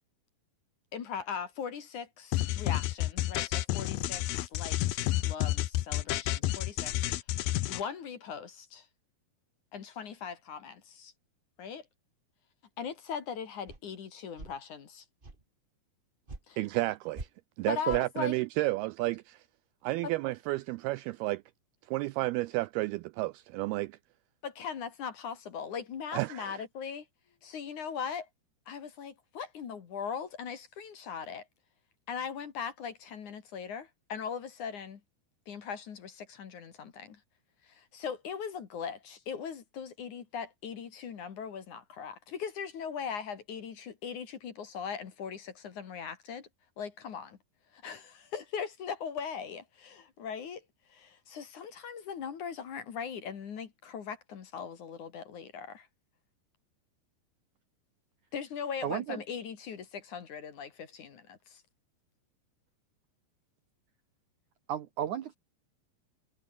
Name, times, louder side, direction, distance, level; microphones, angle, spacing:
voice 1, 0.9-7.4 7.7-8.9 9.7-11.1 11.6-11.9 12.8-15.1 16.5-16.6 17.7-18.3 20.0-20.1 24.4-27.1 27.4-28.3 28.7-31.5 32.1-35.0 35.5-37.2 37.6-46.5 46.8-47.4 47.7-55.9 58.3-61.6, left 7 dB, 50° left, 3.2 m, -40 dB
sound 1, 2.3-7.8, left 15 dB, 70° left, 2.5 m, -30 dB
sound 2, 13.7-13.8 14.4-14.6 15.2-15.4 16.3-16.4 17.1-17.3 17.9-18.0, right 3 dB, 20° right, 1.6 m, -42 dB
voice 2, 16.6-17.3 17.6-19.5 19.8-21.4 21.8-24.0 26.1-26.6, right 20 dB, 90° right, 2.2 m, -31 dB
voice 3, 58.8-59.2 64.7-65.3, right 10 dB, 70° right, 1.9 m, -33 dB
omnidirectional pair, 5.1 m